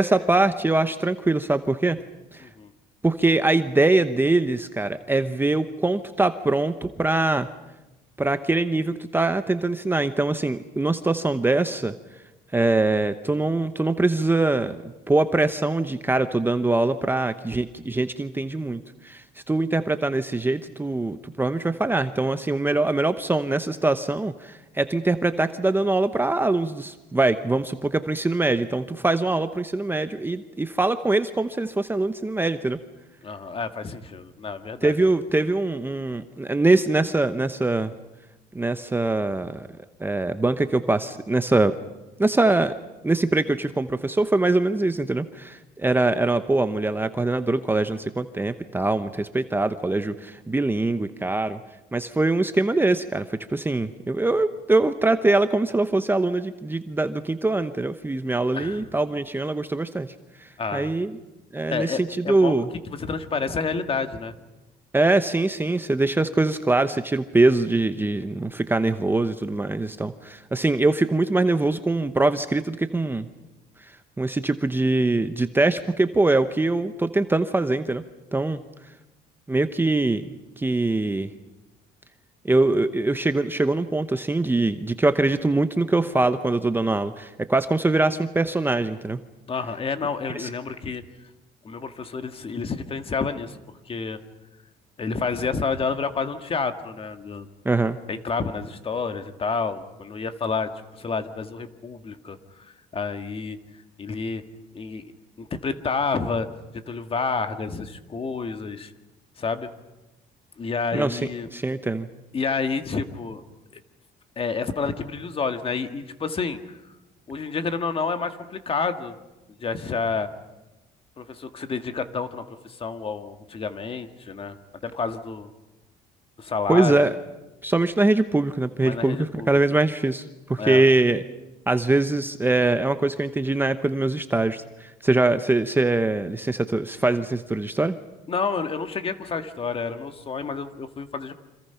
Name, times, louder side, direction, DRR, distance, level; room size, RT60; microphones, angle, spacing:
voice 1, 0.0-2.0 2.3-2.5 3.0-7.5 8.2-11.9 12.5-32.8 34.8-37.9 38.5-39.7 40.0-41.7 42.2-42.7 43.0-51.6 51.9-60.1 60.4-61.2 61.5-62.7 64.9-73.3 73.8-78.0 78.3-78.6 79.5-80.3 80.6-81.3 82.4-89.2 90.3-90.5 97.6-98.0 110.9-111.2 111.5-112.1 126.7-127.1 127.6-131.2 131.7-138.0, right 2 dB, 10° right, 10 dB, 0.9 m, -23 dB
voice 2, 33.2-35.0 58.5-58.9 60.6-60.9 61.7-62.0 62.2-62.6 63.0-64.3 89.5-91.0 91.6-93.6 93.9-94.2 95.0-97.5 98.1-100.7 101.0-102.6 102.9-103.6 104.0-104.4 104.7-105.0 105.4-106.5 106.9-108.9 109.4-109.7 110.6-111.5 112.3-113.4 114.4-116.8 117.3-119.1 119.6-120.3 121.2-124.6 124.8-125.5 126.4-126.9 128.8-129.5 130.6-130.8 138.3-141.3, left 5 dB, 35° left, 8 dB, 1.7 m, -29 dB
28.5 x 26.0 x 5.8 m, 1.0 s
cardioid pair, 110°, 17 cm